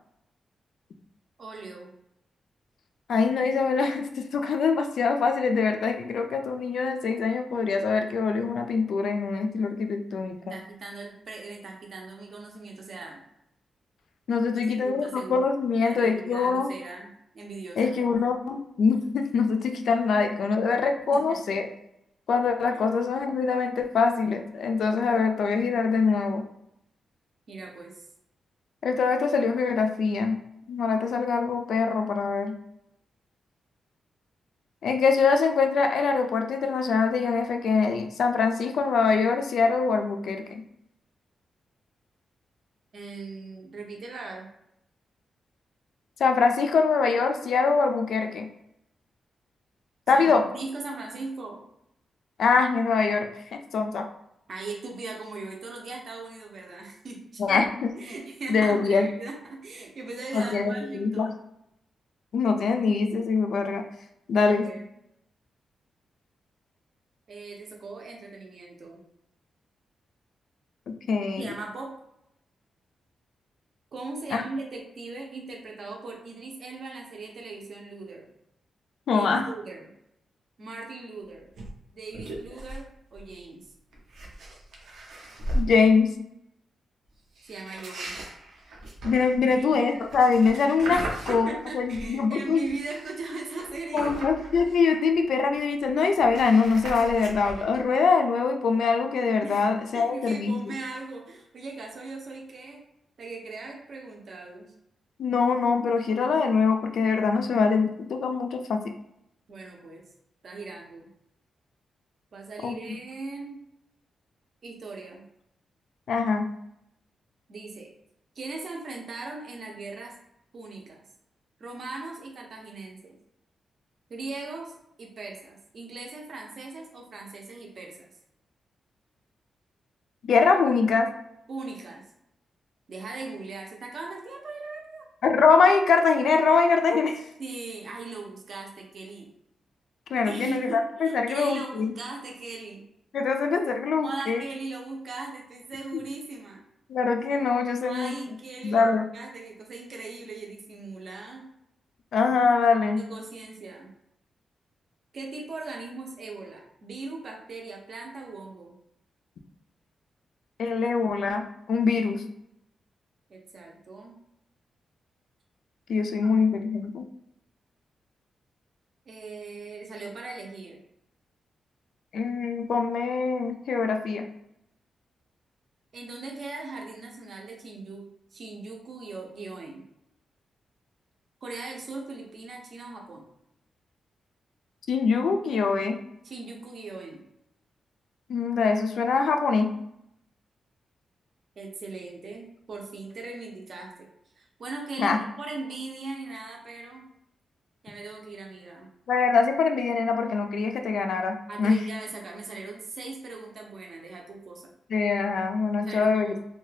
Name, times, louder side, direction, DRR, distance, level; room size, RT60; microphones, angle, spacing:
voice 1, 1.4-1.9 10.4-13.2 14.5-15.4 15.8-17.9 21.1-21.4 22.7-22.8 27.5-28.1 42.9-44.5 50.1-50.3 50.5-51.6 54.5-57.6 57.9-61.4 64.4-64.9 67.3-69.0 71.4-72.0 73.9-78.3 79.1-79.9 80.6-81.5 81.9-83.7 87.5-88.2 89.5-89.9 90.9-94.1 99.4-99.7 99.9-102.9 103.2-104.7 109.5-110.1 110.4-111.1 112.3-113.6 114.6-115.3 117.5-117.9 118.4-120.2 120.5-121.0 121.6-123.2 124.1-128.1 131.5-132.0 132.9-135.0 137.4-139.3 140.2-142.9 144.0-146.6 147.8-151.5 153.0-153.9 155.1-158.8 162.0-162.2 163.3-164.2 166.0-166.4 169.1-170.8 175.9-179.8 181.4-183.2 186.2-187.2 191.6-194.1 194.4-197.1 197.8-198.9 201.5-204.7 205.8-206.4, right 3 dB, 45° right, 0 dB, 0.6 m, -39 dB
voice 2, 3.1-10.6 14.3-16.7 17.8-21.6 22.3-26.4 28.8-30.4 30.7-32.5 34.8-40.6 46.2-48.5 50.1-50.5 52.4-54.1 57.4-57.9 58.5-59.1 60.3-61.3 62.3-63.8 64.3-64.7 70.9-71.5 74.3-74.4 79.1-79.4 85.5-86.1 89.0-91.0 91.3-91.5 91.7-92.7 93.9-100.6 105.2-108.9 112.6-112.8 116.1-116.5 130.2-131.1 135.2-137.2 140.1-141.9 143.1-144.4 145.9-146.0 146.9-148.1 148.6-149.0 152.1-153.0 160.6-162.2 165.9-167.1 172.1-174.3 184.9-186.0 188.3-189.7 195.0-195.2 199.1-201.8 204.9-206.3, left 5 dB, 65° left, 6 dB, 0.3 m, -24 dB
sound 1, 81.5-81.7 82.1-82.9 83.1-83.4 83.9-85.7 87.4-92.1 92.5-95.2 95.6-95.7 95.9-97.8, right 1 dB, 90° right, 0.6 m, -37 dB
2.7 x 2.2 x 3.2 m, 0.79 s
wide cardioid pair, 175°, 0 cm